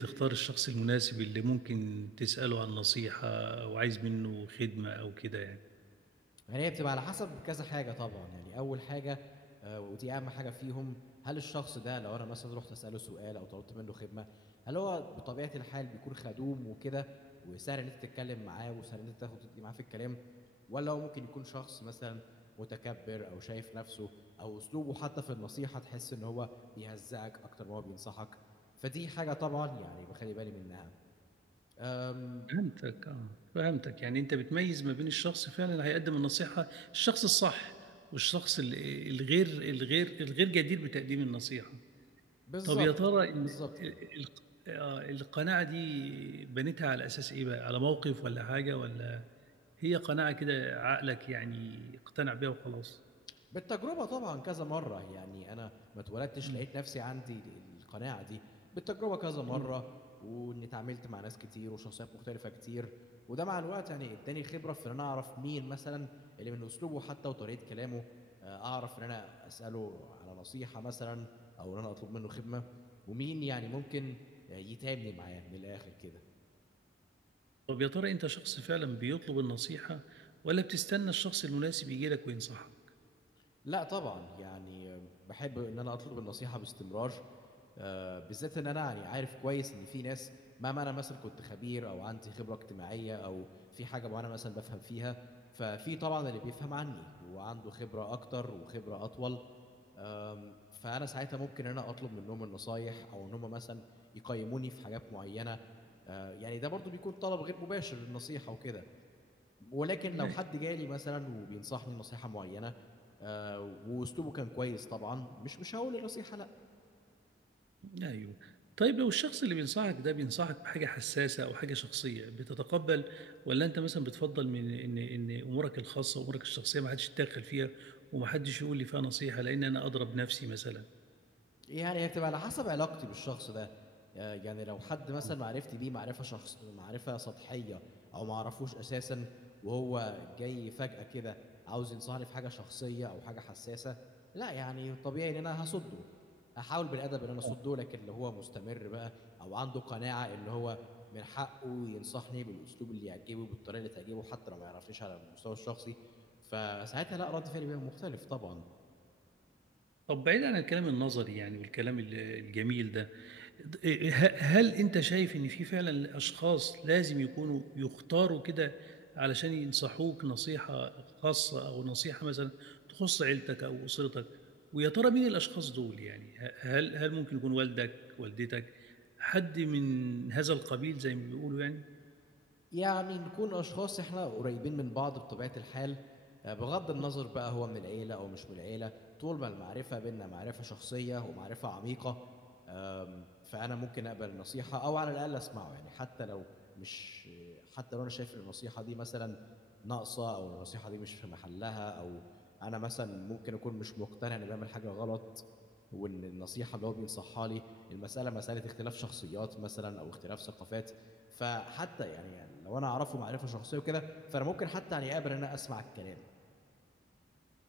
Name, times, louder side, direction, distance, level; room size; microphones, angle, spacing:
voice 1, 0.0-5.6 32.5-37.7 38.1-41.7 42.6-44.3 44.7-49.2 49.8-53.0 56.4-56.6 59.5-59.7 77.7-82.7 110.1-110.3 117.8-118.3 118.8-130.8 135.2-135.3 147.4-147.5 160.1-174.3 174.7-178.7 179.2-181.8, right 5 dB, 70° right, 0.4 m, -34 dB
voice 2, 6.5-9.2 9.6-11.0 11.2-14.3 14.7-17.0 17.4-20.2 20.7-22.2 22.6-24.1 24.4-26.5 26.8-27.3 27.6-28.3 28.8-30.9 31.8-32.5 42.5-42.9 43.4-44.0 53.5-58.4 58.7-59.8 60.2-62.9 63.3-66.1 66.4-68.0 68.4-71.3 71.6-72.6 73.1-74.2 74.5-76.2 83.6-87.2 87.8-90.3 90.6-93.5 93.7-95.2 95.5-99.4 100.0-103.8 104.2-105.6 106.1-108.8 109.6-112.7 113.2-116.5 131.6-133.7 134.1-137.8 138.1-139.3 139.6-141.4 141.7-144.0 144.3-146.0 146.6-149.1 149.4-150.8 151.1-155.9 156.5-158.6 182.7-186.0 186.4-188.9 189.2-192.2 192.7-196.4 196.8-199.4 199.8-202.2 202.6-205.2 205.9-207.6 207.9-210.8 211.3-214.0 214.3-216.3, left 2 dB, 25° left, 0.6 m, -41 dB
28.5 x 18.0 x 5.9 m
head